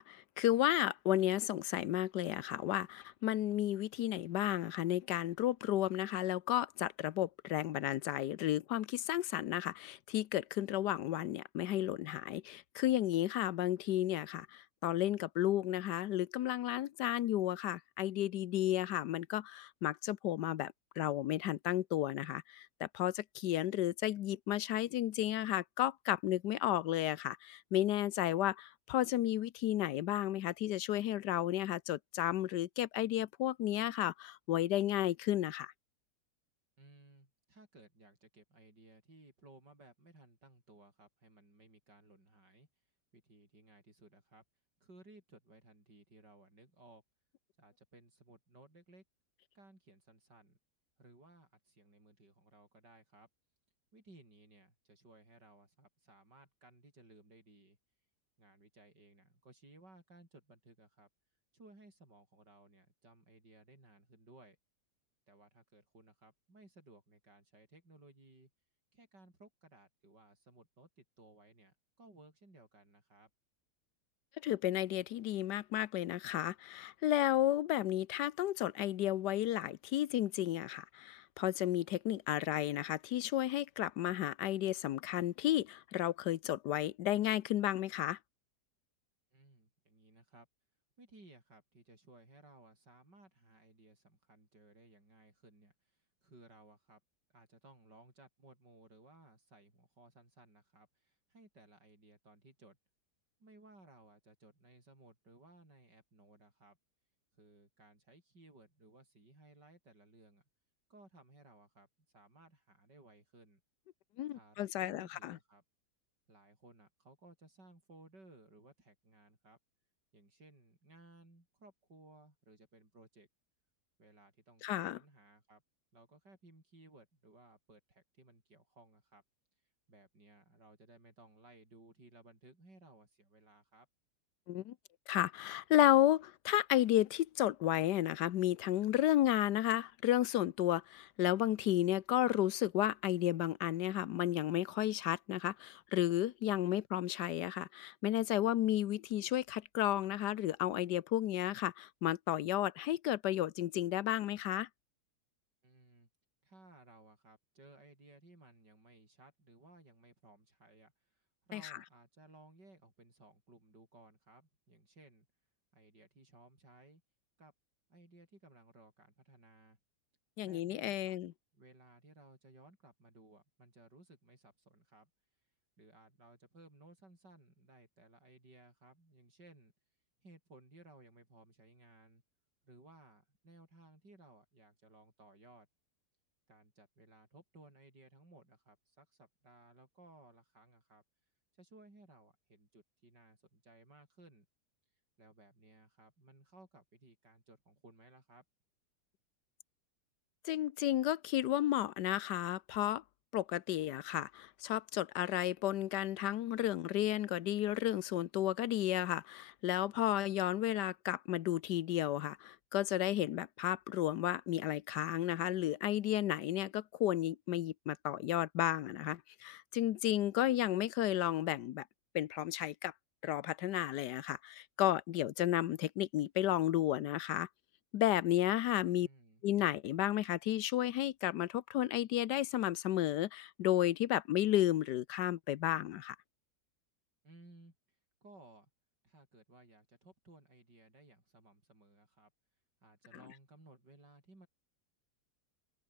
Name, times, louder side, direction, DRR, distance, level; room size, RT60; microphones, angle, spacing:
voice 1, 0.0-35.7 74.4-88.2 114.2-115.4 124.6-125.0 134.5-134.7 135.1-154.7 161.5-161.6 170.4-171.3 200.4-203.0 203.3-221.8 222.1-222.9 223.2-227.5 227.9-229.1 229.4-236.1, left 13 dB, 75° left, 1.4 m, -33 dB
voice 2, 36.8-42.7 43.1-44.4 44.8-47.0 47.6-49.0 49.5-50.6 51.0-53.3 53.9-57.8 58.4-61.1 61.5-64.6 65.3-68.5 68.9-73.3 89.3-90.5 91.0-97.0 97.3-102.8 103.4-106.8 107.4-110.4 110.9-111.9 112.1-113.6 114.3-115.6 116.3-119.6 120.1-123.3 124.0-125.6 125.9-129.2 129.9-133.9 155.6-156.1 156.4-165.3 165.7-167.0 167.4-167.5 167.9-169.8 170.4-171.2 171.5-175.1 175.8-179.7 180.2-182.2 182.6-185.7 186.5-191.0 191.6-194.5 195.2-198.4 228.9-229.4 237.2-237.7 238.2-238.7 239.0-242.3 242.8-244.5, right 2 dB, 75° right, 8.6 m, -61 dB
open air
omnidirectional pair, 1.9 m